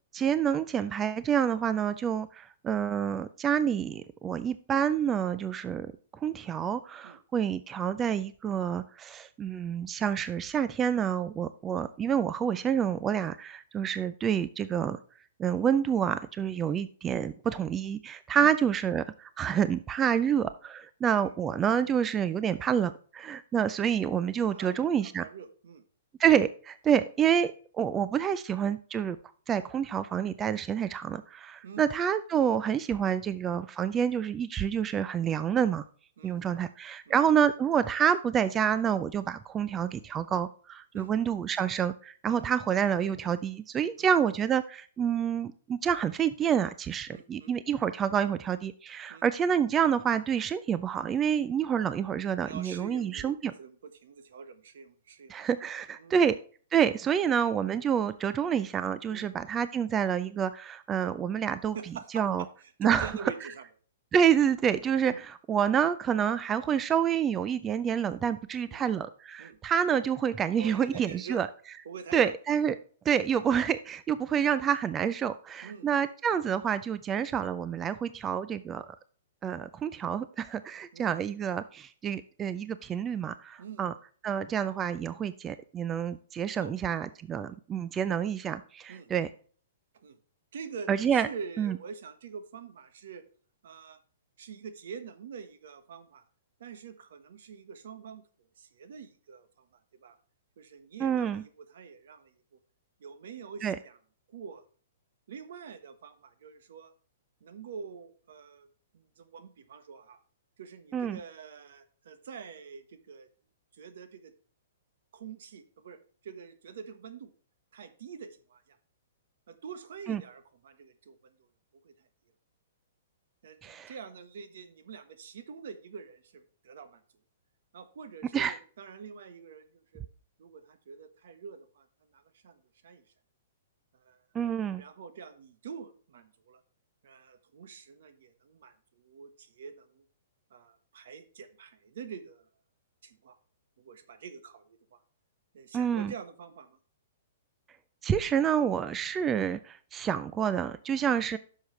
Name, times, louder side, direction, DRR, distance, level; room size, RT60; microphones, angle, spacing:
voice 1, 0.1-5.9 6.2-15.0 15.4-25.3 26.2-27.5 27.8-29.2 29.5-35.8 36.2-53.5 55.3-56.4 56.7-61.8 62.1-62.4 62.8-63.1 64.1-71.5 72.1-72.7 73.1-79.0 79.4-83.9 84.2-89.3 90.9-91.3 91.6-91.8 101.0-101.4 103.6-103.8 110.9-111.2 120.1-120.2 123.6-123.9 128.3-128.5 134.3-134.8 145.7-146.1 148.0-151.4, right 8 dB, 15° right, 13 dB, 0.3 m, -28 dB
voice 2, 24.3-25.8 31.6-31.9 36.2-36.7 37.1-37.3 40.9-41.1 42.3-42.4 44.0-44.1 47.1-47.5 49.1-49.2 52.4-55.7 56.0-56.2 59.1-59.3 61.7-63.7 65.1-65.2 68.7-68.9 69.4-69.6 70.6-71.4 71.8-72.3 75.6-75.9 80.9-81.1 83.6-83.8 86.6-86.8 88.9-89.1 89.9-90.2 90.5-93.2 93.6-94.0 94.4-96.2 96.6-98.2 98.6-99.7 100.0-100.2 100.6-102.3 103.0-104.0 104.3-104.6 105.3-106.9 107.4-108.7 108.9-110.2 110.6-113.3 113.7-114.3 115.1-117.3 117.7-118.8 119.5-121.5 121.8-122.1 123.4-127.0 127.7-130.0 130.4-131.9 132.1-133.0 133.9-134.2 134.8-136.6 137.0-140.0 140.5-142.5 143.0-143.4 143.8-145.0 145.5-146.8 151.0-151.3, right 6 dB, 65° right, 11 dB, 1.2 m, -45 dB
10.5 x 6.5 x 3.2 m, 0.43 s
hypercardioid pair, 160°, 0 cm